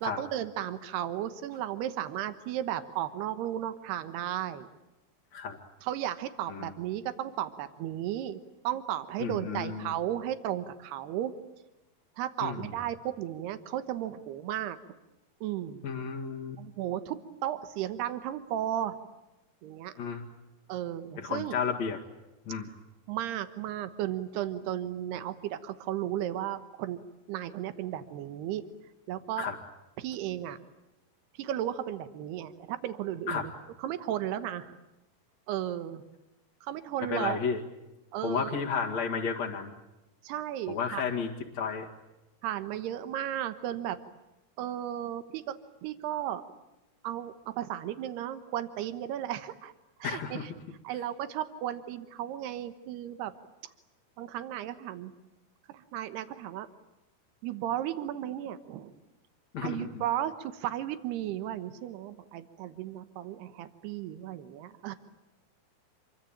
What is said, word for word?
คเราต้องเดินรับตามเขาซึ่งเราไม่สามารถที่จะแบบออกนอกลู่นอกทางได้ครับเขาอยากให้ตอบอืมแบบนี้ก็ต้องตอบแบบนี้ต้องตอบให้โดนใจอืมอืมเขาให้ตรงกับเขาถ้าตอืมอบไม่ได้ปุ๊บอย่างเงี้ยเขาจะโมโหมากอืมอืโมโหมทุบโต๊ะเสียงดังทั้งฟอร์อย่างเงี้ยอืมเออเป็นคนซึ่ง เจ้าระเบียบอืมมากมากจนจนจนในออฟฟิศอะเขาเขารู้เลยว่าคนนายคนเนี้ยเป็นแบบนี้แล้วก็ครับพี่เองอะพี่ก็รู้ว่าเขาเป็นแบบนี้ไงแต่ถ้าเป็นคนอื่นครับๆเขาไม่ทนแล้วนะเออเขาไม่ทนไม่หรอกเป็นไรพี่เอผมว่าพี่อผ่านอะไรมาเยอะกว่านั้นใช่ผมว่าผ่านแค่นี้จิ๊บจอยผ่านมาเยอะมากจนแบบเออพี่ก็พี่ก็เอาเอาภาษานิดนึงเนาะกวนตีนกันด้วยแหละ ไอ้ไอเราก็ชอบกวนตีนเขาไงคือแบบบางครั้งนายก็ถามเขานายนายก็ถามว่า you boring บ้างไหมเนี่ย are you bored to fight with me ว่าอย่างนี้ใช่ไหมบอก I I did not boring I happy ว่าอย่างเงี้ย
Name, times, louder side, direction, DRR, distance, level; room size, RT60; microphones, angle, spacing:
voice 1, 0.0-4.7 5.8-8.4 8.6-11.3 12.2-14.8 15.4-15.9 16.6-19.0 19.6-19.9 20.7-21.5 23.1-27.0 27.3-28.6 29.1-29.5 30.0-30.6 31.4-33.5 33.8-34.8 35.5-36.0 36.6-37.4 38.1-38.6 40.2-41.0 42.4-44.0 44.6-45.4 45.8-46.4 47.0-49.7 50.0-50.5 50.8-53.3 54.2-55.1 55.7-56.7 57.4-58.9 59.6-65.0, right 11 dB, 90° right, 10 dB, 3.3 m, -34 dB
voice 2, 9.2-9.9 12.4-12.7 15.8-16.6 20.0-20.2 21.2-22.0 22.5-22.7 29.4-29.5 33.3-33.5 37.1-37.6 38.2-39.7 40.7-41.3 41.5-41.9 50.0-50.5 59.5-59.9, left 6 dB, 50° left, 0 dB, 2.9 m, -32 dB
27.5 x 23.5 x 8.8 m, 0.99 s
omnidirectional pair, 4.5 m